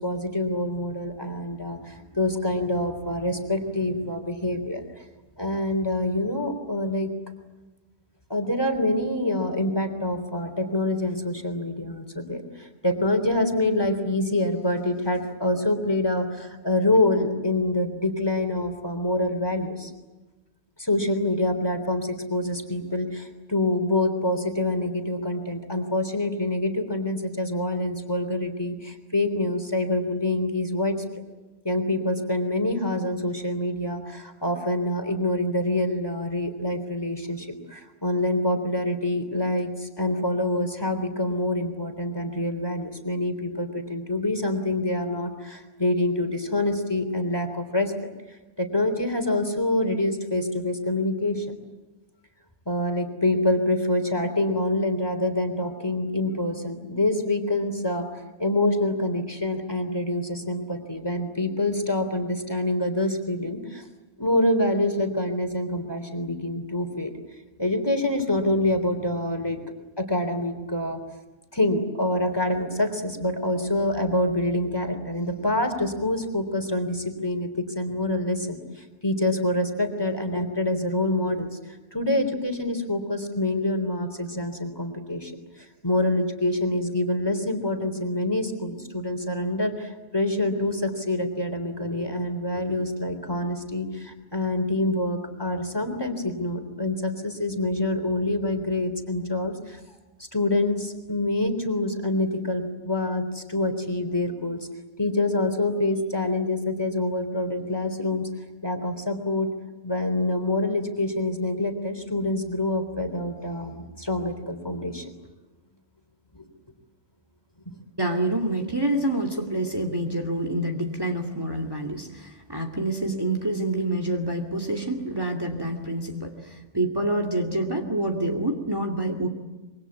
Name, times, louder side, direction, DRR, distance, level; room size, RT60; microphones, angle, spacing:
voice 1, 0.0-4.8 5.4-7.1 8.3-19.9 20.8-31.2 31.6-47.9 48.6-51.5 52.6-63.9 64.2-67.1 67.6-69.6 70.0-71.0 71.5-78.6 79.0-81.6 81.9-85.3 85.8-99.8 100.2-104.7 105.0-108.3 108.6-109.5 109.8-115.1 116.3-116.4 117.6-117.7, left 1 dB, 20° left, 6 dB, 3.5 m, -26 dB
voice 2, 118.0-129.3, right 1 dB, 20° right, 4 dB, 2.6 m, -27 dB
26.5 x 24.0 x 8.5 m, 1.1 s
omnidirectional pair, 1.1 m